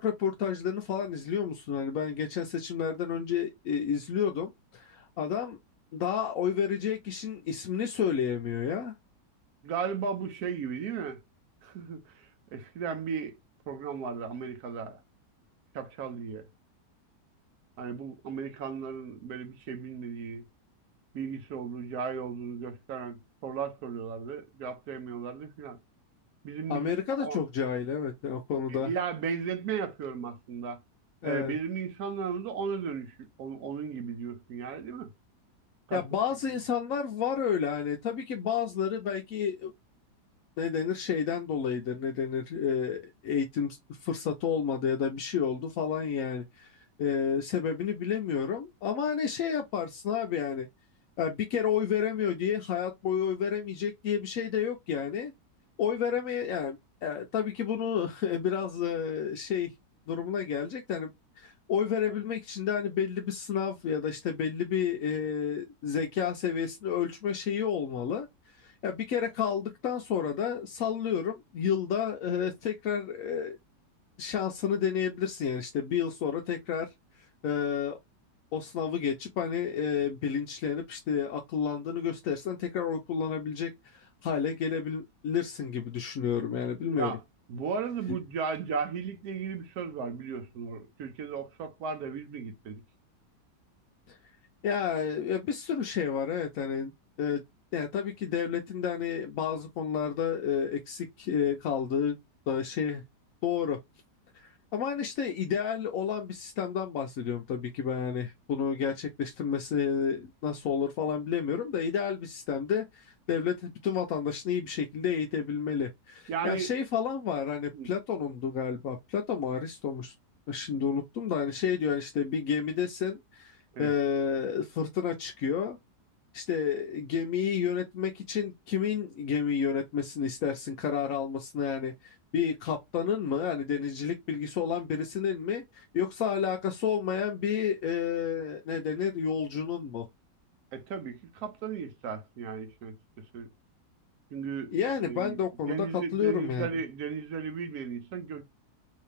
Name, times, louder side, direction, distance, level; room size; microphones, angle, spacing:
voice 1, 0.0-5.6 5.9-8.9 26.7-28.9 31.2-31.6 35.9-39.7 40.6-46.7 47.0-50.7 51.2-55.3 55.8-59.7 60.1-61.1 61.4-68.3 68.6-73.6 74.2-76.9 77.4-78.0 78.5-87.2 88.1-88.2 94.1-94.2 94.6-96.9 97.2-97.4 97.7-102.2 102.5-103.0 103.4-103.8 104.3-120.1 120.5-125.8 126.3-140.1 144.7-146.7, left 7 dB, 70° left, 0.8 m, -30 dB
voice 2, 9.6-11.2 11.6-13.4 13.7-15.0 15.7-16.5 17.8-20.4 21.1-25.8 26.4-26.9 27.2-27.4 28.7-30.8 31.2-35.1 35.9-36.0 86.9-87.2 87.5-92.8 116.3-116.7 117.7-117.9 123.7-123.9 140.7-143.5 144.3-145.4 145.7-148.4, right 6 dB, 65° right, 1.2 m, -35 dB
3.1 x 2.8 x 3.3 m
omnidirectional pair, 1.9 m